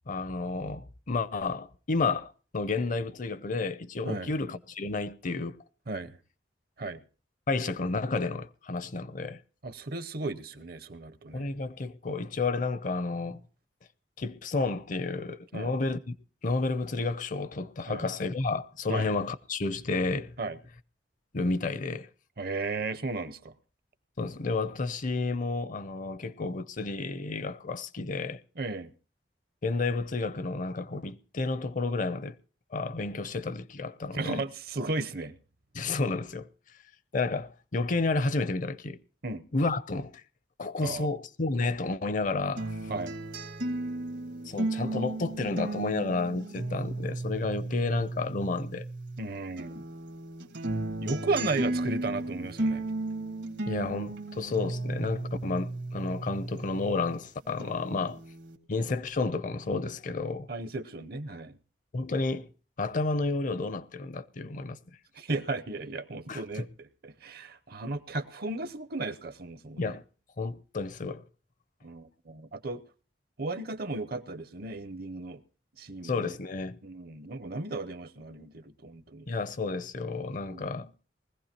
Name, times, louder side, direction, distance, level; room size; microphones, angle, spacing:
voice 1, 0.1-5.6 7.5-9.4 11.3-13.4 14.2-16.2 16.4-20.3 21.3-22.1 24.2-28.4 29.6-32.4 32.7-34.4 35.7-36.5 37.1-39.0 39.5-40.2 40.6-42.9 44.5-48.8 53.7-58.2 58.7-60.5 61.9-62.5 62.8-64.8 66.3-66.7 69.8-70.0 70.4-71.2 76.0-76.8 79.3-80.9, left 3 dB, 45° left, 0.6 m, -31 dB
voice 2, 5.9-6.2 6.8-7.0 9.6-11.5 15.5-15.7 17.9-18.1 18.9-19.1 20.4-20.6 22.4-23.5 28.6-28.9 34.1-35.4 39.2-39.4 40.8-41.1 42.9-43.2 49.2-49.8 51.0-52.8 57.9-58.1 60.5-61.6 65.1-70.0 71.8-72.8 73.4-75.4 75.8-76.4 76.8-79.3 80.5-80.9, right 3 dB, 60° right, 0.8 m, -35 dB
sound 1, 42.6-49.2 49.6-57.2 57.6-58.6, right 2 dB, 85° right, 1.8 m, -35 dB
20.5 x 15.5 x 2.9 m
head